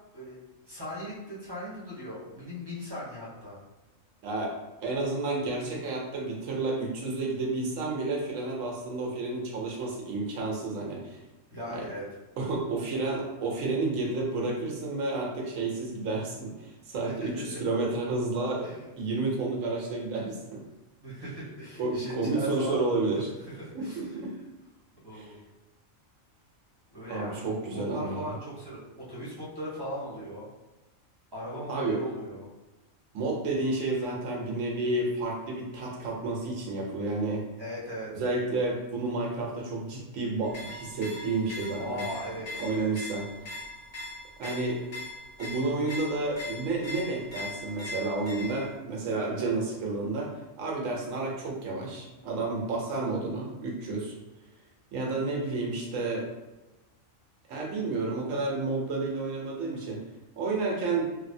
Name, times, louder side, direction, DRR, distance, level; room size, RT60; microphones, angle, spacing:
voice 1, 0.7-3.6 11.5-12.0 17.0-17.6 18.6-18.8 21.0-22.8 23.1-24.0 25.0-25.4 26.9-30.5 31.3-32.5 37.6-38.1 41.8-42.9, equal, 20° right, -8 dB, 0.9 m, -38 dB
voice 2, 4.2-11.2 11.7-11.9 12.4-18.7 19.0-20.6 21.8-23.3 23.7-24.3 25.1-25.4 27.1-28.2 31.7-32.0 33.1-37.4 38.1-42.1 42.6-43.3 44.4-44.8 45.4-50.3 50.6-54.1 54.9-56.3 57.5-60.0 60.4-61.0, right 3 dB, 85° right, -1 dB, 1.1 m, -31 dB
sound 1, 40.4-48.7, left 2 dB, 40° left, 0.6 m, -41 dB
3.2 x 2.6 x 2.6 m, 1.1 s
omnidirectional pair, 1.3 m